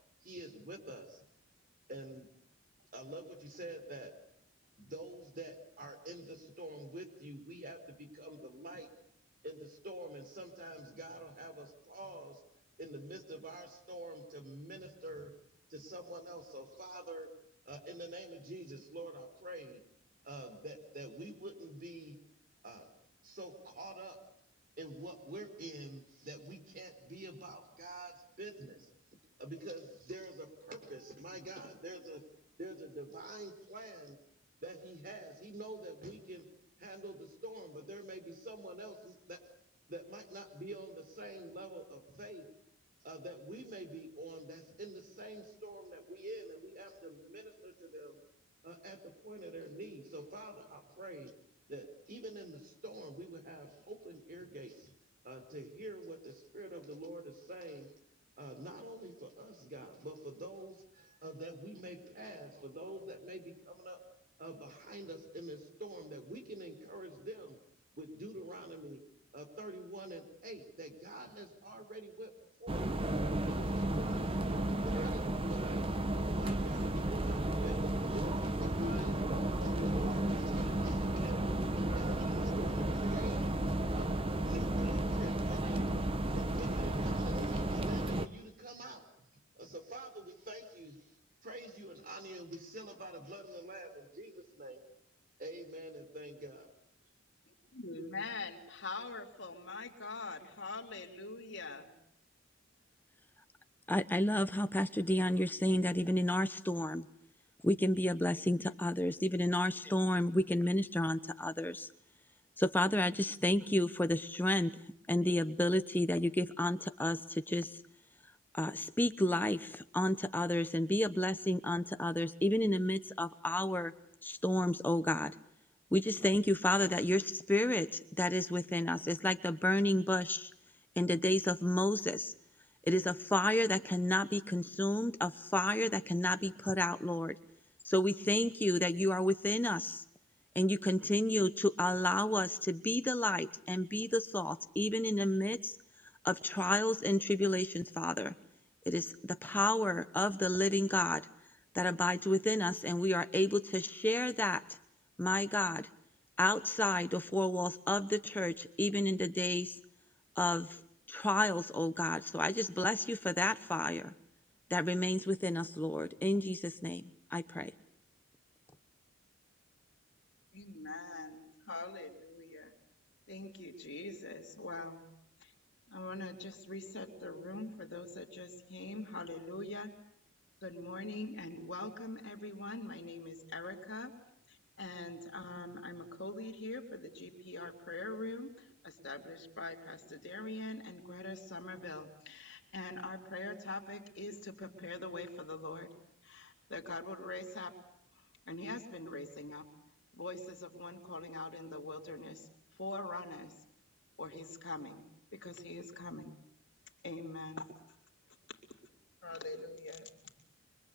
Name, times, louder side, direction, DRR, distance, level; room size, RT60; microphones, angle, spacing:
voice 1, 0.2-1.2 1.9-2.3 2.9-4.1 4.8-8.9 9.4-12.4 12.8-15.3 15.7-17.3 17.7-19.8 20.2-22.2 22.6-22.9 23.2-24.2 24.8-28.9 29.4-32.2 32.6-34.2 34.6-36.5 36.8-39.4 39.9-42.5 43.0-48.2 48.6-51.3 51.7-54.9 55.2-57.9 58.4-64.0 64.4-67.6 67.9-69.0 69.3-72.3 72.6-73.0 73.4-75.9 76.3-81.5 81.9-83.5 83.9-84.2 84.4-85.9 86.3-91.2 91.4-94.8 95.4-96.7, right 1 dB, 45° right, 7 dB, 4.8 m, -47 dB
sound 1, 72.7-88.3, right 1 dB, 30° right, 1.3 m, -33 dB
voice 2, 97.7-101.9 170.5-172.7 173.3-175.0 175.4-175.5 175.9-179.9 180.6-184.1 184.5-195.9 196.2-197.7 198.5-199.7 200.1-202.5 202.8-203.5 204.2-206.3 207.0-207.7 209.2-210.1, left 2 dB, 65° left, 2 dB, 3.7 m, -43 dB
voice 3, 103.9-107.1 107.6-111.9 112.6-114.8 115.1-117.7 118.5-123.9 124.2-125.3 125.9-127.9 128.2-130.5 131.0-132.3 132.9-137.4 137.8-140.0 140.5-145.8 146.2-148.3 148.9-151.3 151.7-154.6 155.2-155.9 156.4-159.8 160.4-160.7 161.1-164.1 164.7-167.7, left 1 dB, 10° left, 10 dB, 1.0 m, -31 dB
25.0 x 25.0 x 8.5 m, 0.70 s
head